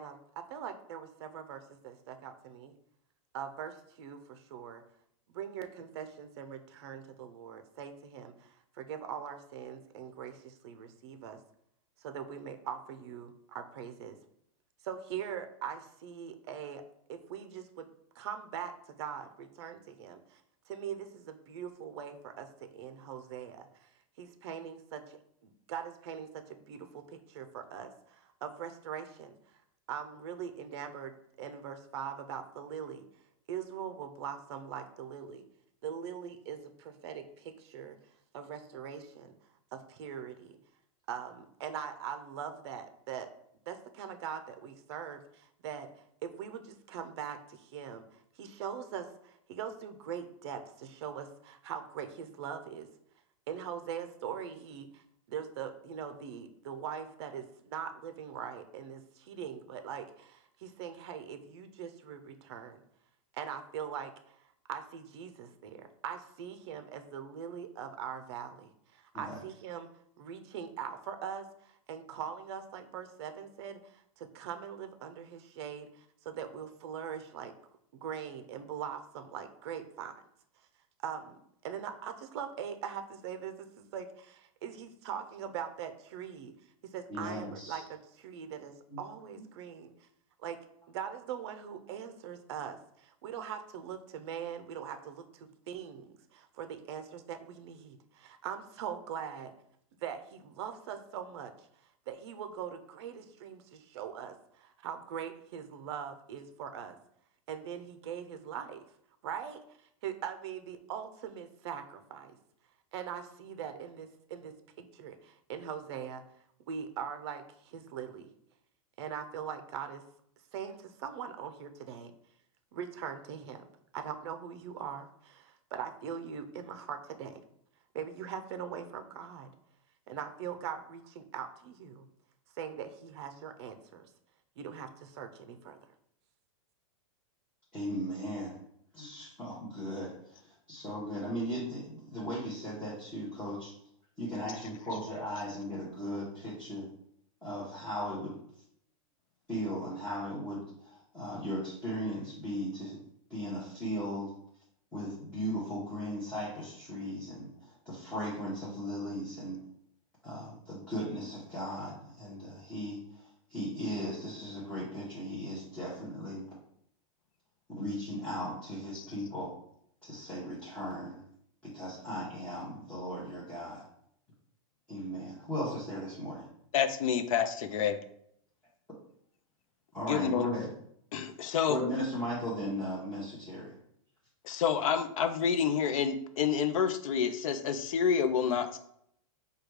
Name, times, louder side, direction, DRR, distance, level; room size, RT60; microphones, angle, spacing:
voice 1, 0.0-2.7 3.3-4.8 5.3-11.4 12.0-14.2 14.8-16.8 17.1-17.9 18.2-20.4 20.7-23.9 24.2-29.3 29.9-33.1 33.5-35.4 35.8-38.0 38.3-39.3 39.7-40.6 41.1-43.3 43.7-45.9 46.2-52.9 53.5-55.0 55.3-62.8 63.3-69.9 70.2-77.5 77.9-80.2 81.0-81.4 81.6-86.5 86.8-90.1 90.4-90.6 90.9-99.5 100.0-101.7 102.1-107.0 107.5-108.8 109.2-112.4 112.9-116.2 116.7-118.3 119.0-120.0 120.5-122.1 122.7-123.7 123.9-127.4 127.9-129.5 130.1-132.1 132.5-134.1 134.6-135.8, right 8 dB, 50° right, 8 dB, 0.5 m, -42 dB
voice 2, 87.1-87.8 88.9-89.0 137.7-138.6 138.9-140.4 140.7-143.7 144.2-146.9 147.4-148.4 149.5-153.0 153.3-154.3 154.9-159.6 160.2-166.4 167.7-169.5 170.0-171.2 171.6-173.8 174.9-176.5 179.9-180.7 181.7-183.7, equal, 10° left, -8 dB, 0.9 m, -37 dB
voice 3, 176.7-177.9 180.1-180.6 181.1-181.8 184.4-188.8, left 7 dB, 70° left, 9 dB, 0.5 m, -28 dB
4.9 x 2.3 x 4.6 m, 0.71 s
supercardioid pair, 165°, 18 cm